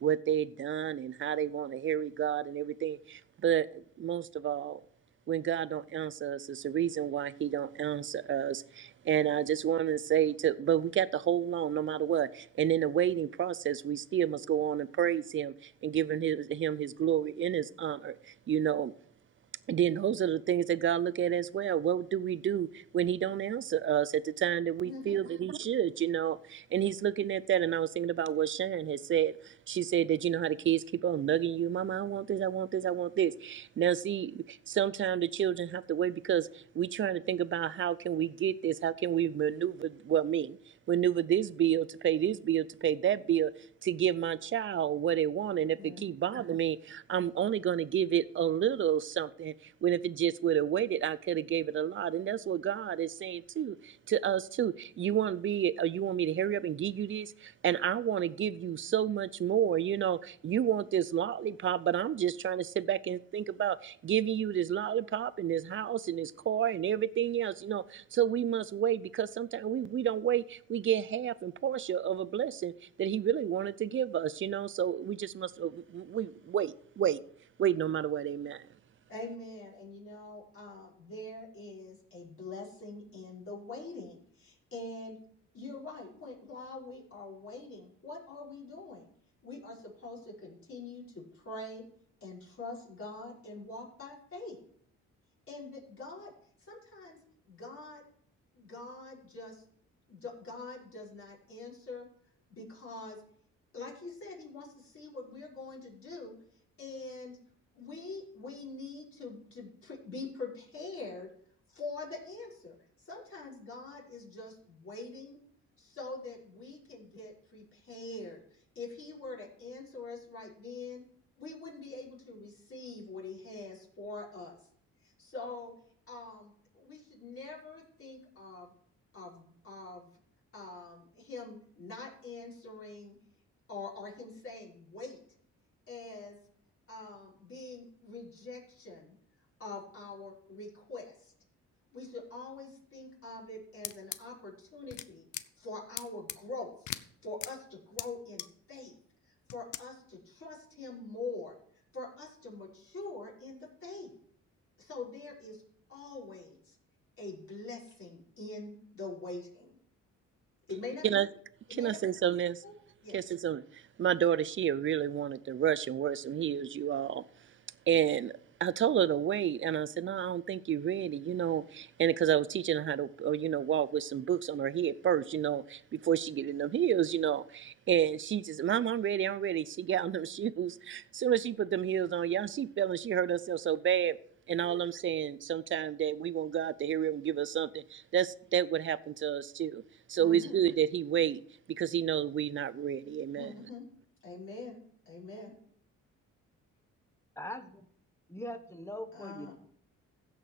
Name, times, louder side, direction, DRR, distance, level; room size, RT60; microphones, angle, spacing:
voice 1, 0.0-4.8 5.3-18.9 19.7-40.6 40.9-43.5 43.8-72.7 73.0-77.2 77.6-78.7 161.0-161.3 161.7-162.6 163.1-163.6 164.0-167.2 167.9-168.3 168.6-184.2 184.5-189.8 190.1-191.4 191.7-193.5, right 10 dB, 40° right, 18 dB, 0.5 m, -30 dB
voice 2, 24.8-25.2 45.8-46.0 79.1-85.2 85.5-89.1 89.4-91.8 92.2-94.6 95.5-96.3 96.6-97.2 97.5-98.0 98.5-99.6 100.1-102.1 102.5-103.2 103.7-106.3 106.8-107.4 107.7-111.3 111.7-115.4 115.8-121.0 121.4-124.6 125.0-125.7 126.1-128.7 129.1-130.1 130.5-133.2 133.7-135.2 135.9-136.4 136.9-139.1 139.6-141.3 141.9-145.3 145.6-148.9 149.5-151.6 151.9-154.1 154.8-155.6 155.9-156.8 157.2-159.8 160.7-161.1 161.7-162.0 162.6-162.7 163.0-163.2 184.6-184.8 190.2-190.6 193.3-193.8 194.2-194.8 195.1-195.5 199.1-199.5, left 3 dB, 45° left, -5 dB, 5.6 m, -44 dB
sound 1, 143.8-144.2 144.9-145.0 145.3-145.4 146.0-146.4 146.9-147.0 147.4-147.5 148.0-148.1 148.4-148.5 149.5-149.8, left 12 dB, 70° left, 0.7 m, -37 dB
voice 3, 197.4-197.9 198.3-199.7, equal, 10° left, 8 dB, 1.3 m, -42 dB
15.5 x 5.9 x 4.8 m, 0.62 s
cardioid pair, 90°, 30 cm